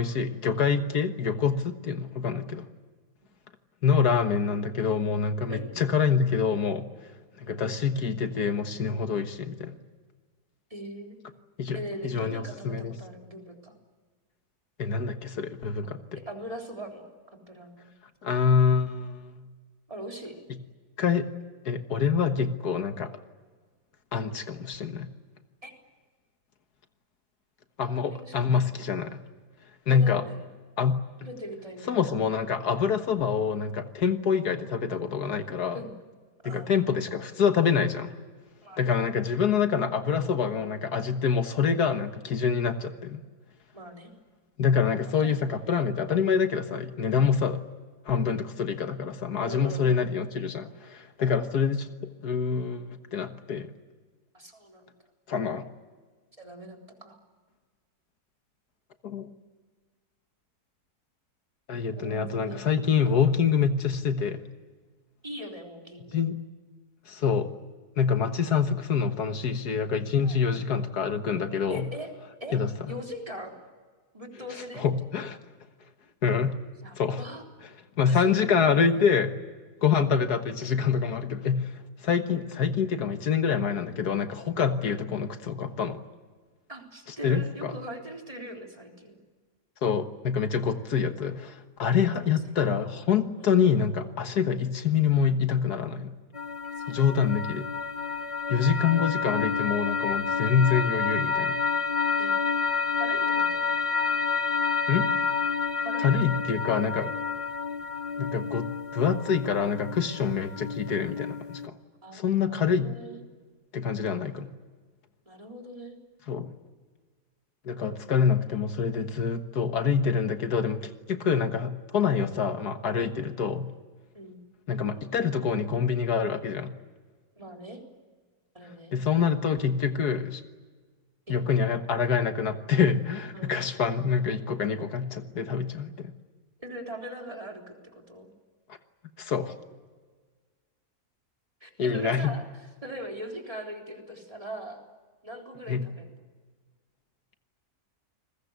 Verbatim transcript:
美味しい魚介系、魚骨っていうの分かんないけどのラーメンなんだけど、もうなんかめっちゃ辛いんだけど、もうなんか出汁効いててもう死ぬほど美味しいみたいな。えー、非常え、ねえねえ、非常におブブカすすめです。食べたことある？ブブカ。え、なんだっけそれ、ブブカっえ、て。油そばの油の。ああれ、美味しい。ー、一回、え、俺は結構なんかアンチかもしれない。あんま、え、あんま好きじゃない。なえ、んか、なんで？あ、食べてみたいんだそもそけど。もなんか油そばをなんか店舗以外で食べたことがないから、うん。てか店舗でしか普通は食べないじゃん。まあね。だからなんか自分の中の油そばのなんか味ってもうそれがなんか基準になっちゃってる。まあね。だからなんかそういうさ、カップラーメンって当たり前だけどさ、値段もさ、半分とかそれ以下だからさ、まあ味もそれなりに落ちるじゃん。だからそれでちょっと、うーってなって、あ、そうなんだ。かな。じゃあダメだったか。ダイエットね、あとなんか最近ウォーキングめっちゃしてて、いいよね、ウォーキング。一そう、なんか街散策するのも楽しいし、だからいちにちよじかんとか歩くんだけえ、ど、え、え、けどさ、よじかんぶっ通しで？そう、うん、やっそう。ば。まあさんじかん歩いて、ご飯食べた後いちじかんとかもあるけど、え、最近、最近っていうかまあいちねんぐらい前なんだけど、なんかホカっていうところの靴を買ったの。あ、知っ知ってる？てる。よく他？履いてる人いるよね、最近。そう、なんかめっちゃごっついやつ。あれはやっごっつい。たら、本当になんか足がいちミリも痛くならないの。え、そう冗談抜きで。よじかんごじかん歩いてもうなんかもう全然余裕みたいえ、軽いってこと？な。ん軽いっ軽いてこと？ていうか、なんか、なんかご、分厚いからなんかクッションめっちゃ効いてるみたいな感じか。あ、そんななる軽いっほどね。て感じではないかも。なるほどね。そう。だから疲れなくてもそれでずーっと歩いてるんだけど、でも結局なんか都内をさ、まあ、歩いてると、うん。なんかまあ至る所にコンビニがあるわけじゃん。まあね。あれで、ね。そうなると結局、え、欲にあら抗えなくなって、うん。菓子パンなんかいっこかにこ買っちゃって食べちゃうみたいな。え、それ食べながら歩くってこと？そう。意え、そ味ない。れさ、例えばよじかん歩いてるとしたら、何個ぐらい食べるの？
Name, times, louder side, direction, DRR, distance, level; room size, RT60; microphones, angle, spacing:
voice 1, 0.0-2.7 3.8-6.9 7.4-9.8 11.6-11.8 12.0-12.9 14.8-16.2 18.2-19.4 21.0-21.3 21.7-23.1 24.1-25.1 27.8-29.2 29.9-30.2 30.8-31.0 31.9-35.8 36.5-38.1 38.8-43.2 44.6-47.6 48.1-51.9 52.2-53.7 55.3-55.7 59.0-59.3 61.7-64.4 66.1-66.4 67.1-67.5 68.0-71.9 72.5-72.7 74.8-75.4 76.2-76.6 77.0-77.2 78.0-79.4 79.8-86.0 87.2-87.7 89.8-96.1 96.9-97.7 98.5-101.6 104.9-105.1 106.0-107.1 108.2-111.7 112.1-112.9 113.7-114.5 116.3-116.5 117.7-123.7 124.7-126.7 128.9-130.4 131.3-136.1 139.2-139.5 141.8-142.4 145.7-145.9, left 6 dB, 80° left, 8 dB, 1.9 m, -26 dB
voice 2, 10.7-11.2 11.7-13.8 16.1-17.1 17.5-17.9 19.9-20.3 25.6-25.7 27.8-28.7 29.9-30.5 31.2-32.1 35.7-35.9 36.4-37.1 38.6-38.8 43.7-44.1 45.2-45.5 49.4-50.1 51.3-51.4 54.3-54.9 56.4-57.2 61.9-63.3 65.2-66.3 70.2-70.9 71.6-72.1 72.4-73.5 74.1-74.9 76.8-77.4 78.0-79.0 84.8-85.0 86.7-89.2 92.5-92.7 93.4-93.6 96.8-97.1 102.2-102.3 103.0-103.7 105.8-106.1 112.0-113.2 115.3-116.0 124.1-124.4 127.4-127.8 128.5-129.0 131.3-131.4 133.3-133.6 136.6-138.3 141.6-142.4 142.8-144.8 145.2-146.1, right 1 dB, 20° right, 2 dB, 3.8 m, -41 dB
sound 1, 96.3-111.7, left 5 dB, 20° left, 1.2 m, -29 dB
29.5 x 21.0 x 8.1 m, 1.4 s
omnidirectional pair, 1.7 m